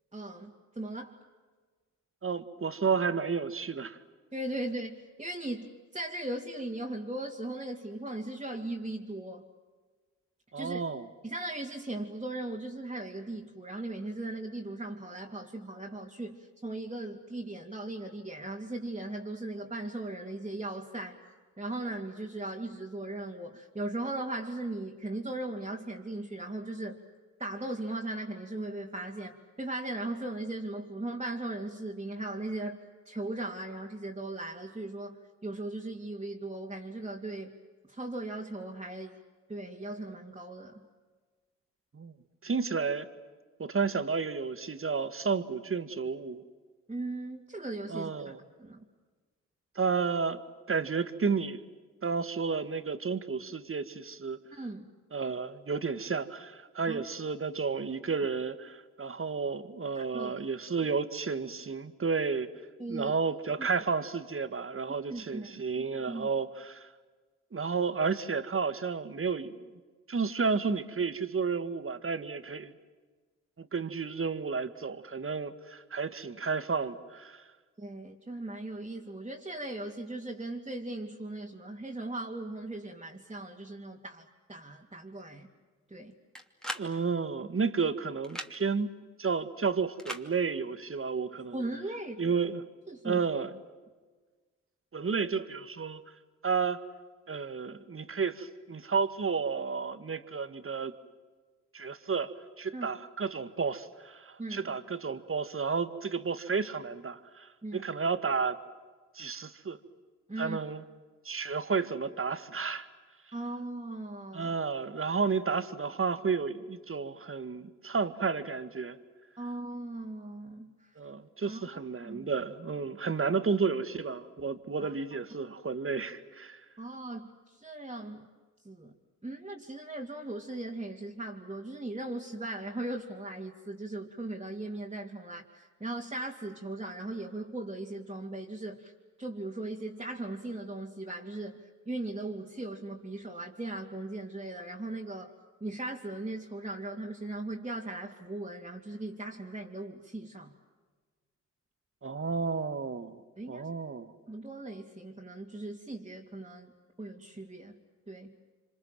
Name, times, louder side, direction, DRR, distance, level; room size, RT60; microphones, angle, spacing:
voice 1, 0.1-1.2 4.3-9.5 10.5-10.8 11.2-21.2 21.6-27.0 27.4-37.5 37.9-39.2 39.5-40.8 46.9-48.3 48.6-48.8 54.6-54.9 56.9-57.0 59.9-60.4 62.8-63.1 63.6-63.7 64.9-65.6 66.1-66.3 77.8-85.5 85.9-86.1 91.5-92.2 92.9-93.2 102.7-102.9 104.4-104.7 107.6-107.8 110.3-110.6 113.3-114.5 119.4-121.0 121.4-122.3 124.8-124.9 126.8-128.3 128.6-128.9 129.2-138.9 139.2-145.3 145.6-150.5 153.4-153.7 154.3-156.7 157.0-157.8 158.1-158.3, right 2 dB, 15° right, -2 dB, 3.2 m, -38 dB
voice 2, 2.2-4.0 10.5-11.1 41.9-42.1 42.4-43.1 43.6-46.4 47.9-48.4 49.8-51.6 52.0-54.4 55.1-62.5 62.9-66.9 67.5-69.5 70.1-72.7 73.6-77.4 86.8-88.9 89.2-91.6 92.2-92.6 93.0-93.5 94.9-96.0 96.4-96.8 97.3-101.0 101.7-102.3 102.6-108.6 109.1-109.8 110.4-110.8 111.3-112.9 114.3-119.0 121.0-126.6 152.0-153.2 153.5-154.1, right 5 dB, 40° right, 11 dB, 1.9 m, -32 dB
sound 1, 86.3-86.9 88.2-88.5 90.0-90.3, equal, ahead, 3.0 m, -38 dB
26.5 x 26.0 x 7.7 m, 1.4 s
hypercardioid pair, 45°, 34 cm